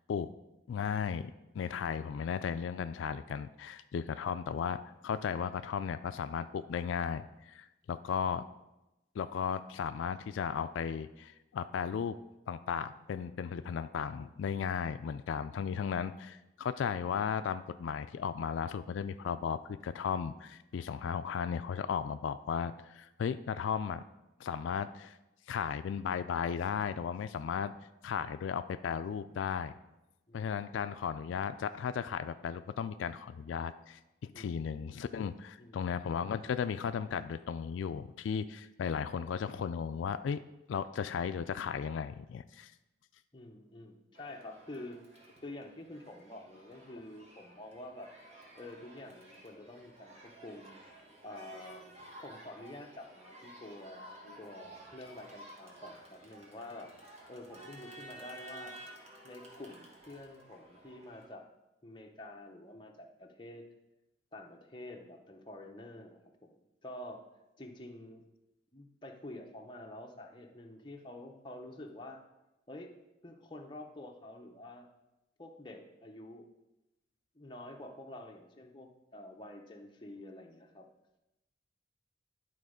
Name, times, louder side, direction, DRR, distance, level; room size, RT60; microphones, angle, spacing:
voice 1, 0.7-8.4 9.2-12.2 12.5-24.0 24.4-25.2 25.5-27.7 28.0-29.7 30.3-40.4 40.7-42.7 54.3-54.4, left 7 dB, 90° left, 11 dB, 0.3 m, -35 dB
voice 2, 30.3-30.6 34.3-34.5 35.6-35.8 43.3-45.0 45.4-48.1 48.6-50.8 51.2-52.0 52.2-58.7 59.2-61.4 61.8-63.7 64.3-67.2 67.6-68.2 68.7-72.2 72.7-72.9 73.2-74.9 75.4-76.4 77.3-80.9, left 1 dB, 25° left, 1 dB, 0.7 m, -48 dB
Crowd, 44.1-61.3, right 1 dB, 35° right, 1.3 m, -53 dB
10.5 x 4.0 x 5.0 m, 0.95 s
head